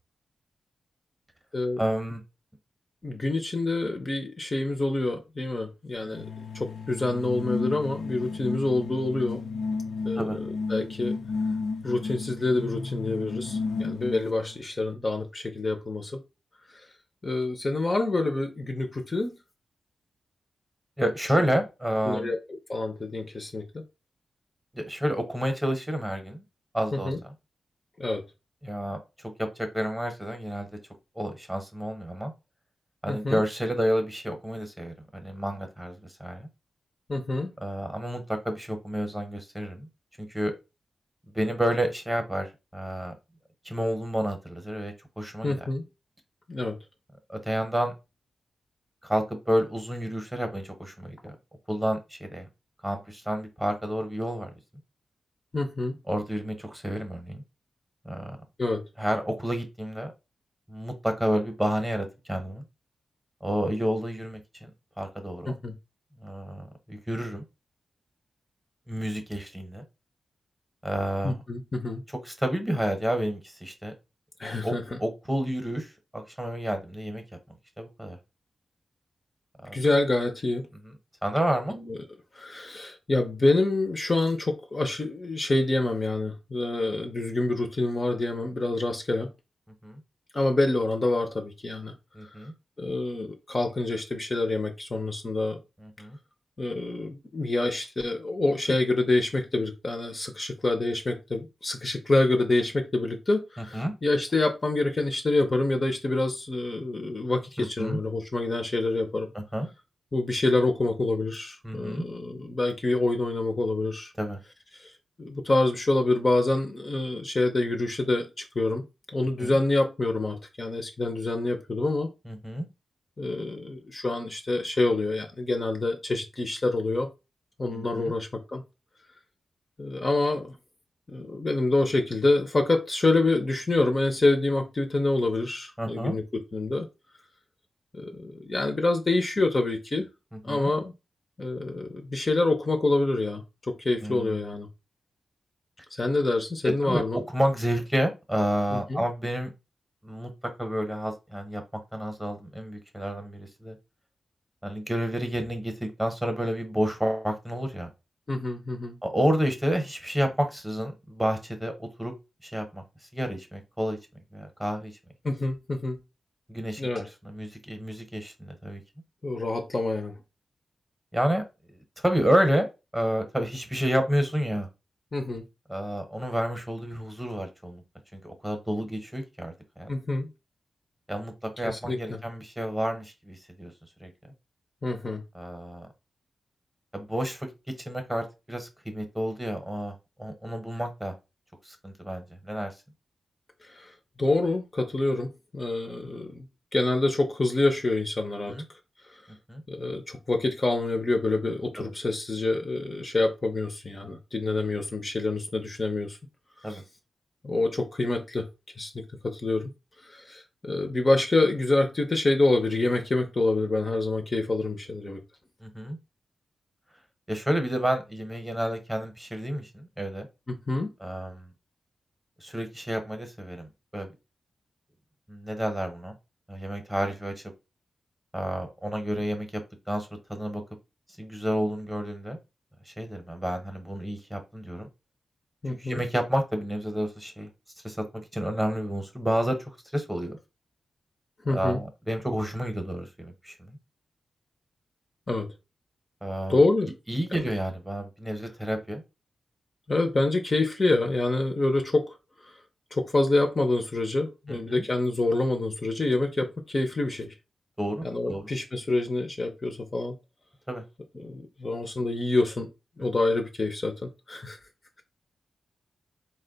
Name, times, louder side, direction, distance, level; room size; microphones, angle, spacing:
voice 1, 1.8-2.2 10.2-10.4 21.0-22.3 24.7-26.4 26.7-27.1 28.6-29.0 29.4-30.7 31.1-32.3 33.0-35.9 36.2-36.5 37.6-39.9 40.2-40.5 41.3-43.1 43.6-45.7 47.3-47.9 49.0-51.3 51.7-52.5 52.8-54.5 56.1-57.4 58.0-58.4 59.0-60.1 60.7-62.6 63.4-64.7 65.0-65.6 66.2-67.4 68.9-69.8 70.8-71.4 72.2-73.9 74.6-77.2 77.8-78.2 79.6-79.8 80.8-80.9 81.2-81.8 89.8-90.0 92.1-92.5 95.8-96.2 103.7-103.9 107.6-108.0 109.3-109.7 111.6-112.1 114.2-114.4 119.4-119.6 122.2-122.7 127.7-128.1 135.8-136.2 140.5-140.7 144.0-144.5 146.6-149.5 150.0-150.3 150.6-153.8 154.6-157.9 159.0-162.1 162.4-162.8 163.1-164.0 164.3-164.9 166.5-168.8 171.1-171.4 171.7-174.7 175.7-177.8 178.1-179.9 181.1-183.7 184.0-184.1 185.3-185.9 186.9-187.5 187.8-191.1 191.6-192.7 198.5-198.6 199.5-199.6 201.8-201.9 206.6-206.8 215.6-216.0 217.3-220.3 221.0-221.5 222.4-223.7 223.9-224.1 225.3-226.1 226.5-227.3 228.3-229.6 229.9-230.6 231.2-232.4 232.9-234.9 235.7-237.5 237.8-240.4 241.5-243.8 246.2-246.6 247.1-249.0 254.5-254.8 257.8-258.5 260.7-260.8 263.0-263.1, equal, 10° right, 0.9 m, -30 dB
voice 2, 3.0-9.4 10.0-11.2 11.8-16.2 17.2-19.3 22.1-23.6 26.9-27.2 28.0-28.2 33.1-33.4 37.1-37.5 45.4-45.8 46.5-46.8 55.5-56.0 58.6-58.8 65.5-65.7 71.2-72.0 74.4-75.0 79.7-80.7 81.7-82.0 82.4-89.3 90.3-91.9 92.2-92.5 92.8-95.6 96.6-109.3 110.1-114.1 114.8-114.9 115.2-118.8 119.1-122.1 123.2-127.1 127.6-128.6 129.8-130.6 131.1-136.9 137.9-140.1 140.4-140.9 141.4-144.7 146.0-147.2 148.7-149.0 158.3-159.0 165.2-166.0 166.8-167.0 169.2-170.2 175.1-175.4 179.9-180.3 181.6-182.2 184.8-185.2 193.7-193.9 194.2-196.5 196.7-198.6 199.7-206.2 206.7-206.8 207.4-208.5 208.8-209.7 210.0-215.2 220.5-220.9 235.6-236.0 241.4-241.8 245.3-245.5 246.5-246.9 247.3-247.4 249.9-252.1 252.4-252.5 252.9-257.3 258.0-260.1 261.2-262.7 263.0-264.6, left 2 dB, 30° left, 0.6 m, -27 dB
sound 1, 6.0-14.6, left 4 dB, 85° left, 0.5 m, -32 dB
4.1 x 2.2 x 3.8 m
wide cardioid pair, 110°, 0 cm